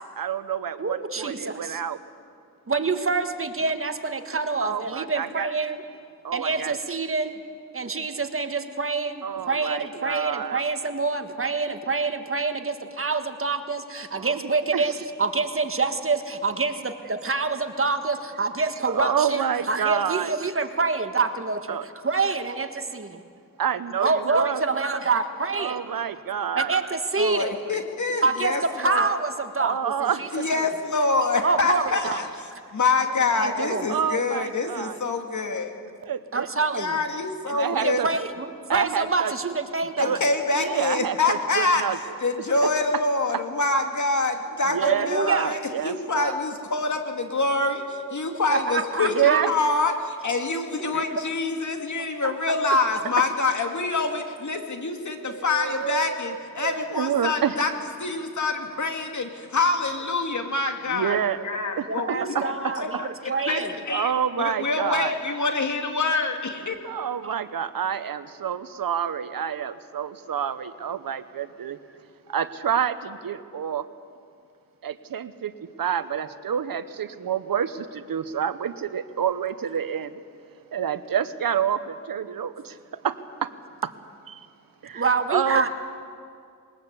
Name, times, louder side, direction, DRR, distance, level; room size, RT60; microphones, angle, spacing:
voice 1, 0.2-2.0 4.6-5.5 6.2-6.8 9.2-10.6 14.2-14.4 14.7-14.9 18.8-20.3 21.7-21.9 23.6-24.6 25.6-26.7 29.6-30.2 32.0-32.1 33.9-35.0 36.0-36.5 37.5-38.1 38.7-39.3 40.0-40.2 40.5-42.0 42.6-42.7 44.7-46.4 48.1-48.2 49.1-49.5 50.9-51.0 52.7-52.8 55.3-57.6 60.9-62.7 63.9-65.2 66.8-71.8 72.3-73.9 74.8-80.2 80.7-82.8 83.0-83.5 83.8-83.9 84.3-84.5 84.8-85.7, right 8 dB, 75° right, 12 dB, 1.0 m, -28 dB
voice 2, 0.8-1.5 2.7-5.8 6.3-7.3 7.7-21.8 22.0-23.1 24.0-25.8 26.6-27.5 28.2-29.7 30.2-30.6 31.4-32.2 33.1-33.9 36.3-37.0 37.7-40.2 44.8-45.5 48.5-49.4 52.2-52.3 53.2-53.3 61.9-63.7 67.2-67.3 85.0-85.7, right 4 dB, 40° right, 7 dB, 1.6 m, -26 dB
voice 3, 27.2-29.1 30.3-32.3 32.7-35.7 36.8-38.0 40.0-41.8 42.2-44.8 45.1-45.6 45.8-57.7 58.0-63.1 63.4-64.1 64.4-66.8, left 3 dB, 55° left, 5 dB, 2.4 m, -26 dB
21.0 x 20.5 x 8.3 m, 2.3 s
cardioid pair, 70°, 35 cm